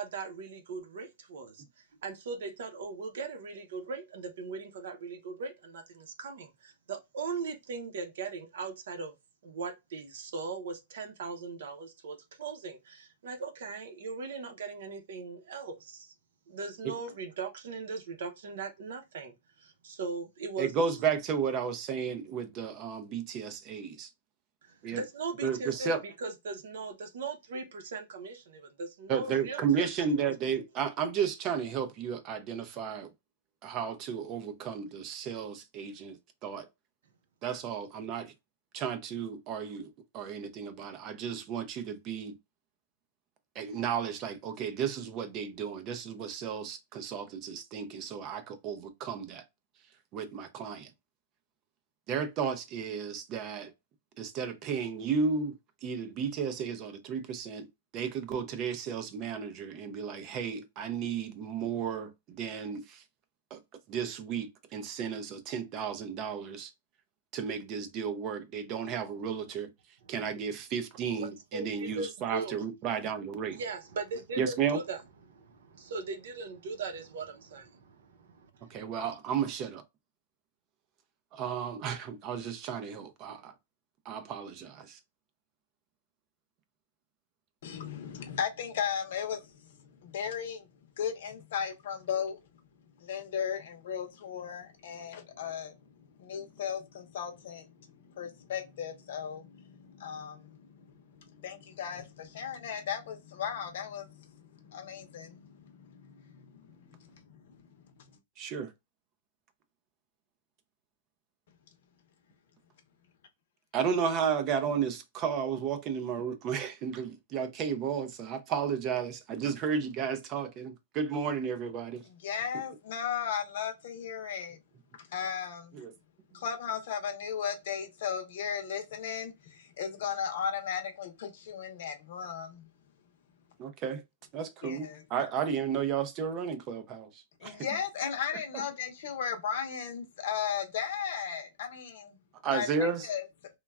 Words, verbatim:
that really good rate was. And so they thought, oh, we'll get a really good rate, and they've been waiting for that really good rate, and nothing is coming. The only thing they're getting outside of what they saw was ten thousand dollars towards closing. I'm like, okay, you're really not getting anything else. There's no reduction in this, reduction in that, nothing. So it was. It goes back to what I was saying with the um, B T S As. Yeah. There's no B T S A because there's no there's no three percent commission even. There's no the, the commission that they. I, I'm just trying to help you identify how to overcome the sales agent thought. That's all. I'm not trying to argue or anything about it. I just want you to be acknowledged, like, okay, this is what they're doing. This is what sales consultants is thinking, so I could overcome that with my client. Their thoughts is that instead of paying you either B T S As or the three percent, they could go to their sales manager and be like, hey, I need more than uh, this week incentives of ten thousand dollars to make this deal work. They don't have a realtor. Can I get fifteen and then use five to buy down the rate? Yes, but they didn't yes, ma'am? do that. So they didn't do that is what I'm saying. Okay, well, I'm going to shut up. Um, I was just trying to help. I, I apologize. I think um, it was very good insight from both vendor and realtor and uh, new sales consultant perspective. So um, thank you guys for sharing that. That was, wow, that was amazing. Sure. I don't know how I got on this call. I was walking in my room. Y'all came on, so I apologize. I just heard you guys talking. Good morning, everybody. Yes, no, I love to hear it. Um, yeah. Clubhouse have a new update, so if you're listening, it's going to automatically put you in that room. Okay, that's cool. Yes. I, I didn't even know y'all still running Clubhouse. Yes, and I didn't know that you were Brian's uh, dad. I mean, Isaiah's.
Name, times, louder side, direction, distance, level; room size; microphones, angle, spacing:
voice 1, 0.0-1.6 2.0-9.1 9.4-16.1 16.5-20.8 24.6-30.2 71.1-72.6 73.0-73.1 73.5-75.0 75.3-78.8, right 4 dB, 70° right, 0.7 m, -39 dB
voice 2, 20.6-24.1 24.8-25.0 25.4-26.0 29.1-33.1 33.6-36.7 37.4-38.3 38.7-42.3 43.6-49.4 50.1-50.9 52.1-53.7 54.2-55.5 55.8-57.7 57.9-63.0 63.5-63.6 63.9-66.7 67.3-69.7 70.1-73.6 74.4-74.8 78.7-79.8 81.3-83.5 84.1-85.0 108.4-108.7 113.7-122.0 125.7-125.9 126.3-126.4 133.6-134.0 134.3-137.7 138.5-138.6 142.4-143.1, right 7 dB, 30° right, 0.4 m, -33 dB
voice 3, 87.6-89.5 89.8-90.7 91.0-92.4 93.0-95.8 96.2-97.7 98.0-107.6 122.1-124.6 125.0-125.8 126.3-132.6 134.6-135.0 137.4-142.2 142.5-143.2, left 7 dB, 60° left, 0.7 m, -36 dB
3.1 x 2.2 x 2.3 m
supercardioid pair, 165°, 0 cm